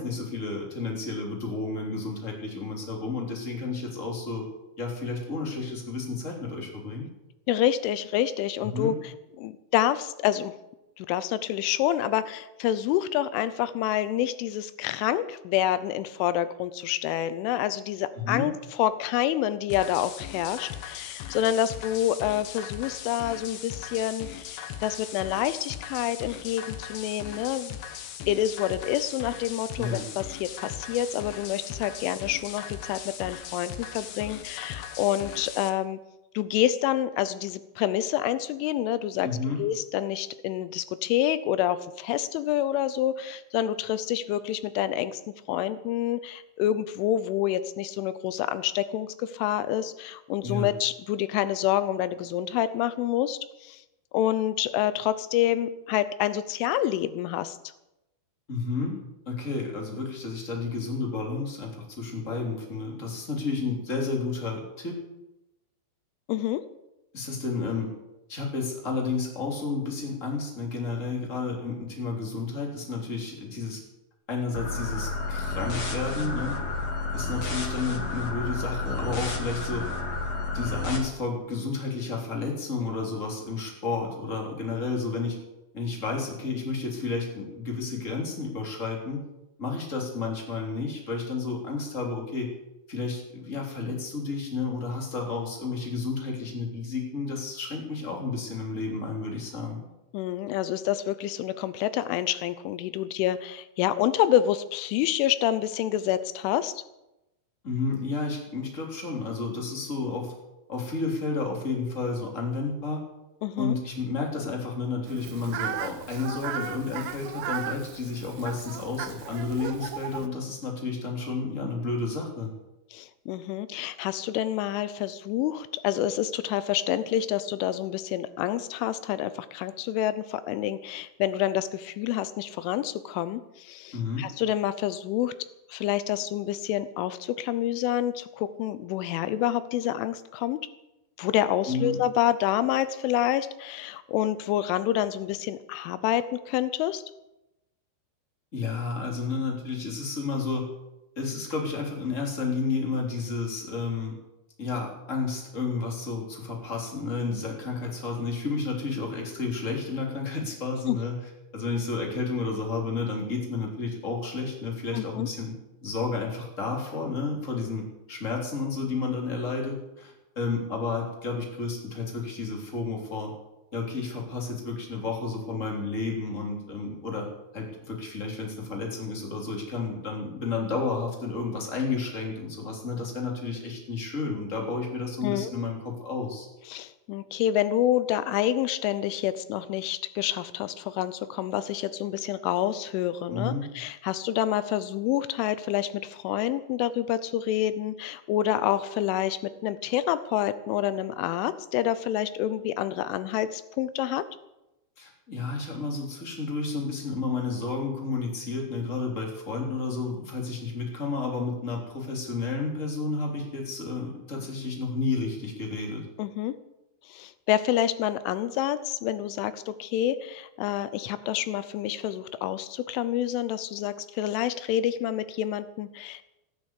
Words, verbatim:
nicht so viele tendenzielle Bedrohungen gesundheitlich um uns herum und deswegen kann ich jetzt auch so, ja, vielleicht ohne schlechtes Gewissen Zeit mit euch verbringen. Richtig, richtig. Und du Mhm. darfst also, du darfst natürlich schon, aber versuch doch einfach mal nicht dieses Krankwerden in Vordergrund zu stellen, ne? Also, diese Angst Mhm. vor Keimen, die ja da auch herrscht, sondern dass du, äh, versuchst, da so 'n bisschen das mit 'ner Leichtigkeit entgegenzunehmen, ne? It is what it is, so nach dem Motto: Ja. „Wenn's passiert, passiert's“, aber du möchtest halt gerne schon noch die Zeit mit deinen Freunden verbringen. Und, ähm, du gehst dann also, diese Prämisse einzugehen, ne? Du sagst, du Mhm. gehst dann nicht in Diskothek oder auf 'n Festival oder so, sondern du triffst dich wirklich mit deinen engsten Freunden irgendwo, wo jetzt nicht so 'ne große Ansteckungsgefahr ist und Ja. somit du dir keine Sorgen um deine Gesundheit machen musst und, äh, trotzdem halt ein Sozialleben hast. Mhm. Okay, also wirklich, dass ich da die gesunde Balance einfach zwischen beiden finde. Das ist natürlich 'n sehr, sehr guter Tipp. Mhm. Ist das denn, ähm ich habe jetzt allerdings auch so 'n bisschen Angst, ne, generell grade im im Thema Gesundheit ist natürlich dieses einerseits dieses Krankwerden, ne, ist natürlich dann 'ne 'ne blöde Sache, aber auch vielleicht so diese Angst vor gesundheitlicher Verletzung oder so was im Sport oder generell so, wenn ich wenn ich weiß: „Okay, ich möchte jetzt vielleicht, hm, gewisse Grenzen überschreiten“, mache ich das manchmal nicht, weil ich dann so Angst habe: „Okay, vielleicht, ja, verletzt du dich, ne, oder hast daraus irgendwelche gesundheitlichen Risiken.“ Das schränkt mich auch 'n bisschen im Leben ein, würde ich sagen. Mhm, also, ist das wirklich so 'ne komplette Einschränkung, die du dir, ja, unterbewusst psychisch da 'n bisschen gesetzt hast? Mhm, ja, ich ich glaube schon. Also, das ist so auf auf viele Felder auf jeden Fall so anwendbar. Und Mhm. ich merke das einfach, ne, natürlich, wenn man so au eine Sorge in irgendeinem Feld hat, dann weitet die sich auch meistens aus auf andere Lebensfelder und das ist natürlich dann schon, ja, 'ne blöde Sache. Mhm. Hast du denn mal versucht also, es ist total verständlich, dass du da so 'n bisschen Angst hast, halt einfach krank zu werden, vor allen Dingen, wenn du dann das Gefühl hast, nicht voranzukommen. Mhm. Hast du denn mal versucht, vielleicht das so 'n bisschen aufzuklamüsern, zu gucken, woher überhaupt diese Angst kommt? Wo der Auslöser Mhm. war damals vielleicht und woran du dann so 'n bisschen arbeiten könntest? Ja, also, ne, natürlich, es ist immer so es ist, glaube ich, einfach in erster Linie immer dieses, ähm, ja, Angst, irgendwas so zu verpassen, ne, in dieser Krankheitsphase. Und ich fühle mich natürlich auch extrem schlecht in der Krankheitsphase, ne? Also, wenn ich so Erkältung oder so habe, ne, dann geht's mir natürlich auch schlecht, ne? Vielleicht auch 'n Mhm. bisschen Sorge einfach davor, ne, vor diesen Schmerzen und so, die man dann erleidet. Ähm, aber, glaube ich, größtenteils wirklich diese FOMO vor: „Ja, okay, ich verpasse jetzt wirklich 'ne Woche so von meinem Leben“ und, ähm oder halt wirklich vielleicht, wenn's 'ne Verletzung ist oder so, ich kann dann bin dann dauerhaft in irgendwas eingeschränkt und so was, ne? Das wäre natürlich echt nicht schön und da baue ich mir das so 'n bisschen in Mhm. meinem Kopf aus. Okay, wenn du da eigenständig jetzt noch nicht geschafft hast, voranzukommen, was ich jetzt so 'n bisschen raushöre, ne? Mhm. Hast du da mal versucht, halt vielleicht mit Freunden darüber zu reden oder auch vielleicht mit 'nem Therapeuten oder 'nem Arzt, der da vielleicht irgendwie andere Anhaltspunkte hat? Ja, ich habe mal so zwischendurch so 'n bisschen immer meine Sorgen kommuniziert, ne, grade bei Freunden oder so, falls ich nicht mitkomme, aber mit 'ner professionellen Person habe ich jetzt, äh, tatsächlich noch nie richtig geredet. Mhm. Wäre vielleicht mal 'n Ansatz, wenn du sagst: „Okay, äh, ich habe das schon mal für mich versucht auszuklamüsern“, dass du sagst: „Vielleicht rede ich mal mit jemandem“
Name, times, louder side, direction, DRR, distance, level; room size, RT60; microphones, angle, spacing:
voice 1, 0.0-4.5 4.8-7.1 8.6-8.9 18.2-18.5 29.8-30.1 39.2-39.6 50.4-50.7 58.5-59.0 59.3-65.0 67.1-67.9 68.3-73.8 74.3-76.6 77.1-79.9 80.5-85.4 85.7-89.2 89.6-92.5 92.9-99.8 107.6-110.3 110.7-113.0 113.6-122.5 133.9-134.3 141.7-142.0 148.5-150.7 151.2-154.1 154.6-161.2 161.5-165.5 165.8-173.3 173.7-177.3 177.5-186.5 193.3-193.6 205.0-216.0, left 4 dB, 20° left, 0 dB, 3.0 m, -31 dB
voice 2, 7.5-10.5 11.0-27.8 28.3-36.0 36.3-39.3 39.6-45.2 45.5-53.8 54.1-57.6 66.3-66.6 100.1-106.8 113.4-113.8 122.9-135.3 135.7-140.6 141.2-147.0 160.9-161.0 164.9-165.3 185.2-185.5 186.7-204.2 216.2-216.5 217.1-226.2, left 12 dB, 90° left, 14 dB, 3.3 m, -27 dB
sound 1, 19.7-35.7, left 10 dB, 75° left, 3.0 m, -39 dB
sound 2, 74.5-81.0, left 3 dB, 45° left, 2.5 m, -31 dB
Fowl, 115.1-120.3, right 10 dB, 80° right, 3.2 m, -36 dB
16.0 x 9.8 x 8.2 m, 0.94 s
omnidirectional pair, 5.4 m